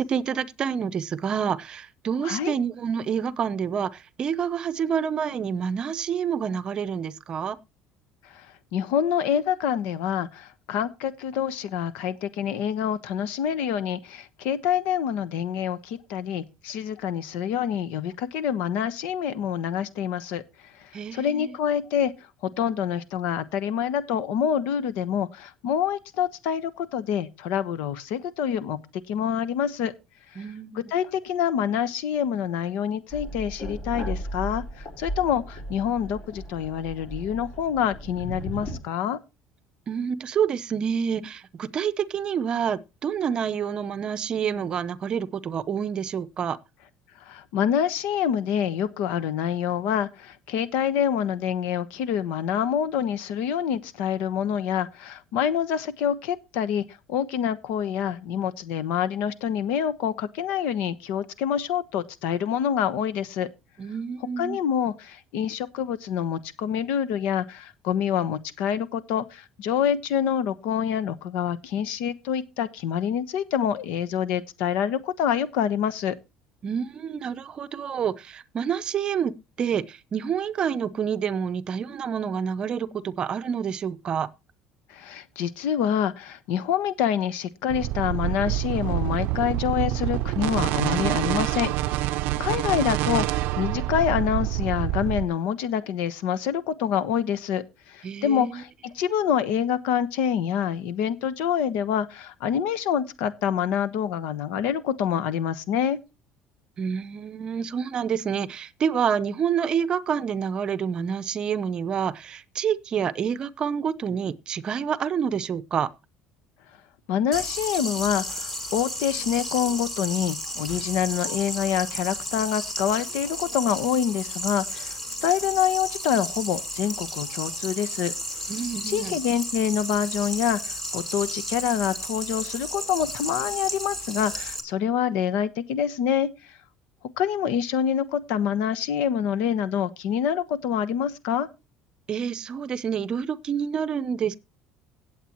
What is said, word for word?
えていただきたいのですが、どうしはい。て日本の映画館では、映画が始まる前にマナー シーエム が流れるんですか？日本の映画館では、観客同士が快適に映画を楽しめるように、携帯電話の電源を切ったり、静かにするように呼びかけるマナー シーエム を流しています。へそれにえ。加えて、ほとんどの人が当たり前だと思うルールでも、もう一度伝えることでトラブルを防ぐという目的もあります。うーん。具体的なマナー シーエム の内容について知りたいですか？それとも日本独自と言われる理由の方が気になりますか？うーんと、そうですね。具体的には、どんな内容のマナー シーエム が流れることが多いんでしょうか？マナー シーエム でよくある内容は、携帯電話の電源を切るマナーモードにするように伝えるものや、前の座席を蹴ったり、大きな声や荷物で周りの人に迷惑をかけないように気をつけましょうと伝えるものが多いです。うー他にん。も飲食物の持ち込みルールやゴミは持ち帰ること、上映中の録音や録画は禁止といった決まりについても映像で伝えられることがよくあります。うーん、なるほど。マナー シーエム って、日本以外の国でも似たようなものが流れることがあるのでしょうか？実は日本みたいにしっかりしたマナー シーエム を毎回上映する国はあまりありません。海外だと短いアナウンスや画面の文字だけで済ませることが多いです。へでもえ。一部の映画館チェーンやイベント上映ではアニメーションを使ったマナー動画が流れることもありますね。うーん、そうなんですね。では、日本の映画館で流れるマナー シーエム には、地域や映画館ごとに違いはあるのでしょうか？マナー シーエム は大手シネコンごとにオリジナルの映画やキャラクターが使われていることが多いんですが、伝える内容自体はほぼ全国共通です。うん地域うん。限定のバージョンやご当地キャラが登場することもたまにありますが、それは例外的ですね。他にも印象に残ったマナー シーエム の例など気になることはありますか？ええ、そうですね。いろいろ気になるんです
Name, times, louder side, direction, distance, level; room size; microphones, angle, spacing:
voice 1, 0.0-7.6 20.9-21.5 30.4-30.9 39.9-46.6 63.8-64.6 76.6-84.3 98.0-98.6 106.8-115.9 128.5-129.2 142.1-144.4, right 7 dB, 35° right, 0.7 m, -28 dB
voice 2, 2.2-2.5 8.3-8.4 8.7-20.4 21.1-22.1 22.4-28.8 29.1-29.9 30.3-30.4 30.7-39.2 47.2-56.8 57.1-63.5 64.4-76.1 84.9-97.6 97.9-106.0 117.1-128.1 128.8-136.3 137.2-141.5, left 9 dB, 75° left, 1.1 m, -26 dB
sound 1, 33.1-38.8, right 1 dB, 35° left, 5.1 m, -36 dB
sound 2, 87.7-95.3, right 16 dB, 75° right, 0.5 m, -26 dB
sound 3, 117.3-134.6, equal, 10° left, 2.2 m, -33 dB
17.0 x 7.9 x 3.0 m
cardioid pair, 145°, 3 cm